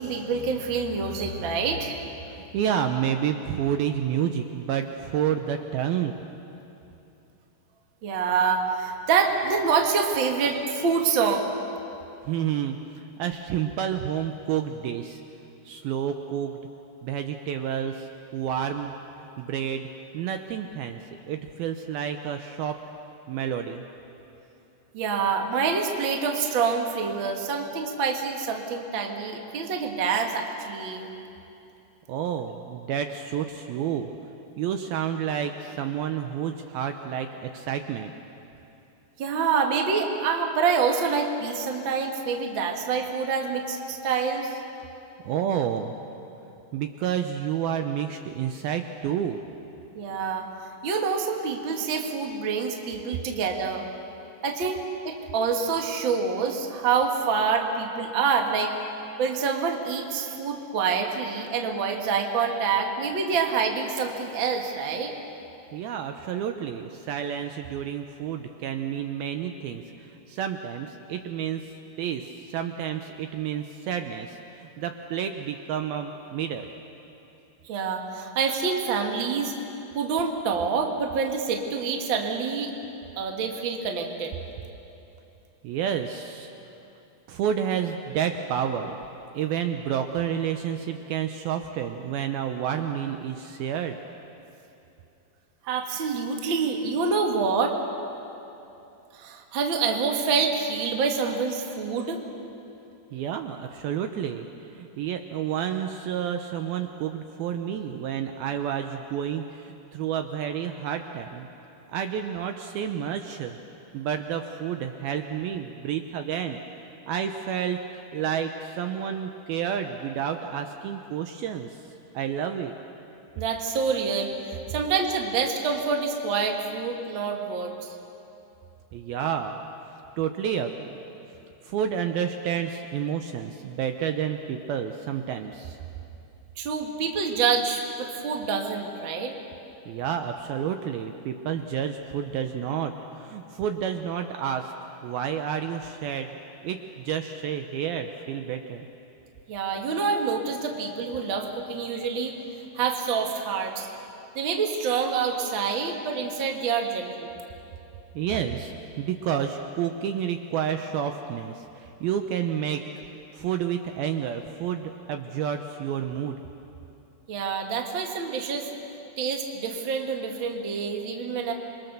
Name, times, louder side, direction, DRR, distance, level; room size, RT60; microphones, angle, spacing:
voice 1, 0.0-2.0 8.0-11.5 24.9-31.1 39.2-44.6 49.9-50.5 50.8-53.8 54.4-58.7 59.2-65.1 77.6-79.5 79.9-82.7 83.1-84.3 95.6-97.8 99.1-102.2 123.4-128.0 136.6-139.4 149.5-152.4 152.7-153.9 154.3-157.3 167.3-168.7 169.2-171.5, right 5 dB, 50° right, 3 dB, 1.5 m, -26 dB
voice 2, 2.3-6.2 12.3-15.2 15.7-16.6 17.0-18.9 19.4-19.9 20.1-22.8 23.3-23.8 32.1-34.1 34.6-38.1 45.2-45.9 46.7-49.4 65.7-71.6 72.0-76.7 85.6-86.5 87.3-89.0 89.3-94.0 103.1-104.5 104.8-111.5 111.9-113.6 113.9-116.6 117.1-117.8 118.1-121.8 122.1-122.7 128.9-129.6 130.2-130.9 131.6-135.8 139.9-144.7 145.0-146.3 146.6-148.9 158.1-162.9 163.3-166.4, right 9 dB, 75° right, 6 dB, 2.3 m, -30 dB
27.5 x 23.0 x 6.8 m, 2.8 s
omnidirectional pair, 4.9 m